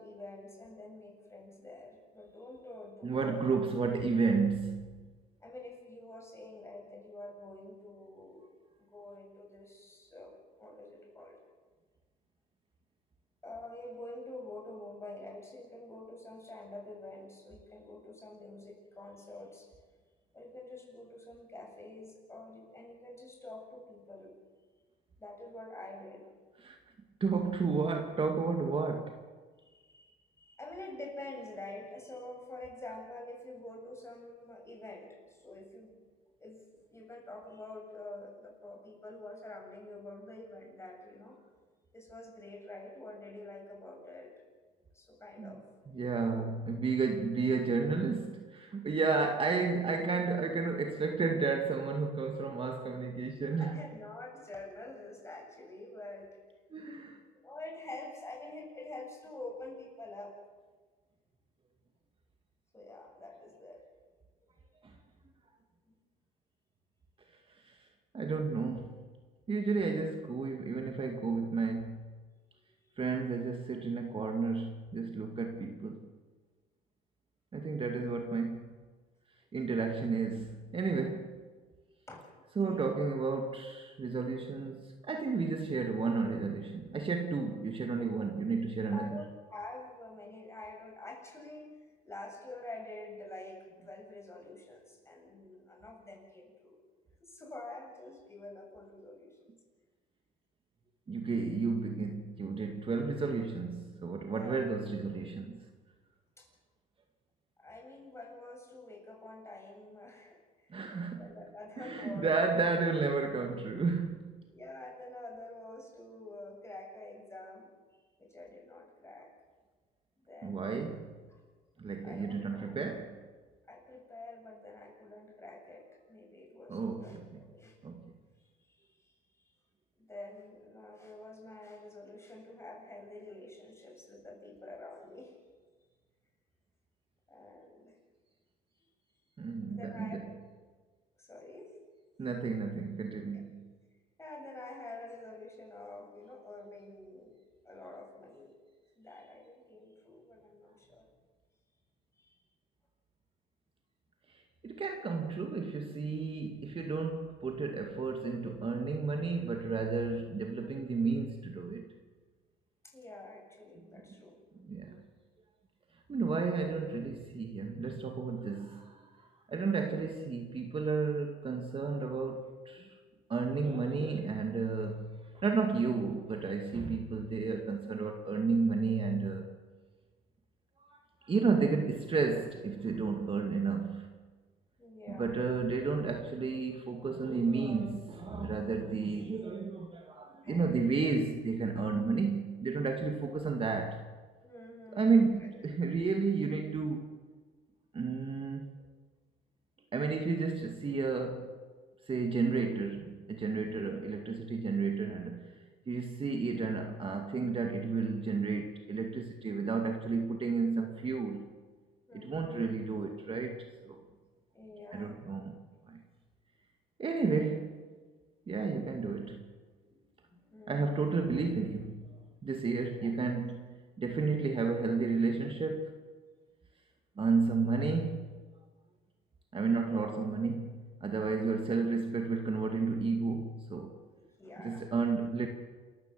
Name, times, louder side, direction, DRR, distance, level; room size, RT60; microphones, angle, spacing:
voice 1, 0.0-3.6 5.4-8.4 8.8-11.4 13.4-19.7 20.3-24.3 25.2-26.2 29.6-30.1 30.4-36.0 36.4-36.6 36.9-41.4 41.9-44.3 44.9-45.6 46.1-46.4 53.5-56.4 57.3-60.3 62.7-63.8 65.9-66.0 72.8-72.9 82.1-82.9 88.9-96.8 97.2-99.6 104.3-104.6 106.4-106.5 107.6-112.3 114.5-117.7 118.2-119.3 120.2-120.7 122.0-122.8 123.7-127.8 128.6-129.5 130.0-135.3 137.3-138.0 138.7-138.9 139.7-140.4 141.2-141.7 143.3-143.4 144.2-147.4 147.6-148.6 149.0-151.0 152.2-152.4 162.8-164.4 169.9-170.1 184.8-185.4 190.4-190.8 194.4-195.6 212.1-212.7 214.5-215.2 219.9-220.0 220.3-221.0 223.0-223.1 229.8-230.2 234.4-234.8, left 2 dB, 15° left, 1 dB, 7.7 m, -48 dB
voice 2, 3.0-5.0 26.6-26.8 27.2-29.2 45.4-45.6 45.9-53.8 56.7-57.2 64.8-64.9 67.6-67.8 68.1-69.0 69.5-72.1 73.0-76.1 77.5-78.7 79.5-81.4 82.6-89.2 101.1-105.7 110.7-111.3 111.8-114.4 120.4-121.1 121.8-123.2 126.7-127.4 127.8-128.1 139.4-140.3 142.2-143.7 154.3-161.9 164.6-165.0 166.1-173.0 173.3-179.5 180.8-184.1 185.1-194.1 194.9-197.1 197.9-198.7 199.9-201.6 202.1-211.5 212.1-214.0 214.9-215.6 215.9-216.0 217.0-217.8 218.5-219.4 220.7-225.9 227.2-228.4 229.5-233.9 234.6-235.5, right 4 dB, 30° right, 4 dB, 2.2 m, -32 dB
28.0 x 15.5 x 7.8 m, 1.4 s
cardioid pair, 110°, 17 cm